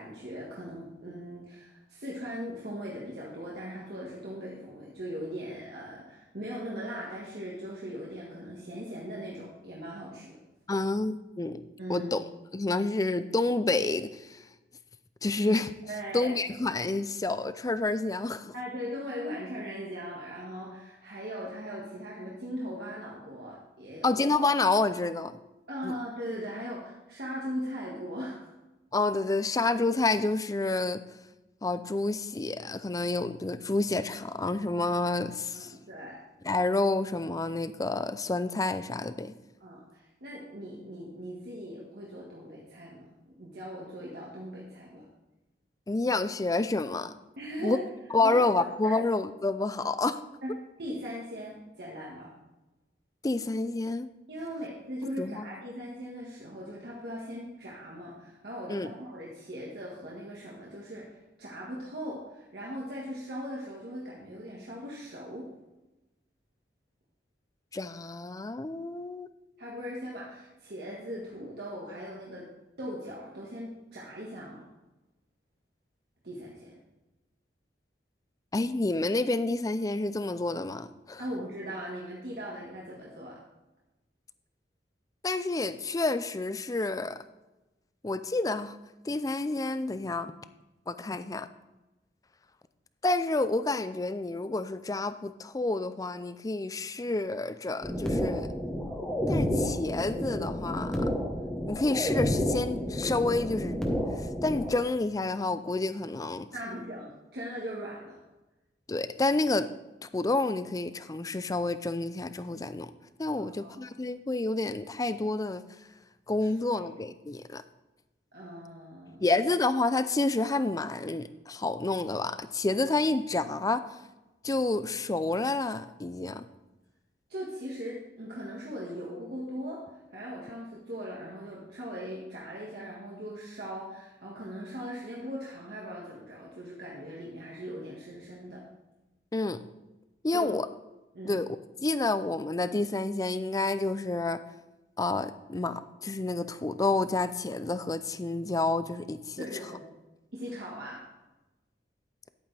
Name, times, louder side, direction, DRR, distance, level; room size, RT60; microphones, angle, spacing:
voice 1, 0.0-10.4 11.8-12.1 15.8-16.3 18.5-24.1 25.7-28.5 35.5-36.2 39.6-45.0 47.4-47.8 48.2-49.0 50.4-50.5 50.8-52.3 54.3-65.5 69.6-72.5 72.8-74.6 76.2-76.8 81.2-83.4 106.5-108.2 113.4-113.8 116.7-116.8 118.3-119.3 127.3-129.8 130.1-138.6 140.3-140.5 141.1-141.4 149.4-149.9 150.3-151.0, equal, 65° right, -4 dB, 1.7 m, -39 dB
voice 2, 10.7-11.6 11.9-12.3 12.5-14.4 15.2-15.7 16.1-18.5 24.0-25.4 25.8-25.9 28.9-31.0 31.6-35.7 36.4-39.3 45.9-47.1 47.6-47.8 48.1-50.2 53.2-54.1 55.2-55.5 58.7-58.9 67.7-69.3 78.5-81.2 85.2-87.2 88.0-88.8 89.0-90.3 90.9-91.5 93.0-98.5 99.3-101.1 101.7-103.8 104.2-106.5 108.9-109.7 110.0-112.9 113.2-115.6 116.3-117.6 119.2-123.8 124.4-126.5 139.3-139.6 140.2-140.7 141.2-141.5 141.8-144.4 145.0-149.4, left 2 dB, 20° left, 13 dB, 0.4 m, -29 dB
sound 1, 97.8-104.8, equal, 5° left, 1.2 m, -30 dB
10.5 x 8.9 x 3.4 m, 1.0 s
head